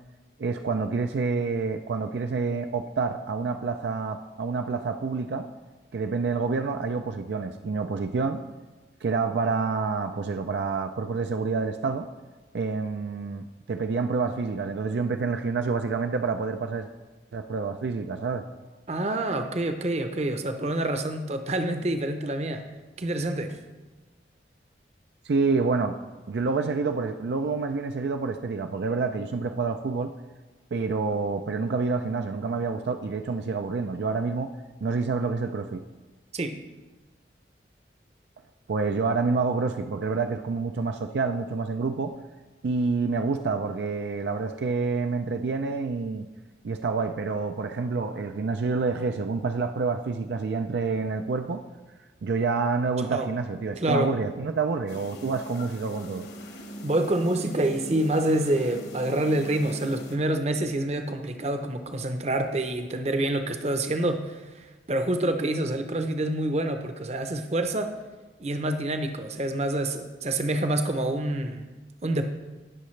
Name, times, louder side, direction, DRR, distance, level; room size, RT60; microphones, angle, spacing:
voice 1, 0.4-5.5 5.9-8.4 9.0-12.1 12.5-16.9 17.3-18.4 25.2-26.0 26.3-30.1 30.7-34.5 34.8-35.8 38.7-42.1 42.6-46.3 46.6-51.6 52.2-56.3, right 4 dB, 70° right, 7 dB, 0.4 m, -28 dB
voice 2, 18.9-22.6 23.0-23.6 36.3-36.6 53.0-53.3 53.8-54.1 56.8-64.3 64.9-67.9 68.4-71.6 72.0-72.3, right 1 dB, 35° right, 7 dB, 0.7 m, -27 dB
sound 1, 54.9-60.2, equal, 65° left, 1.4 m, -42 dB
18.5 x 6.6 x 3.2 m, 1.2 s
head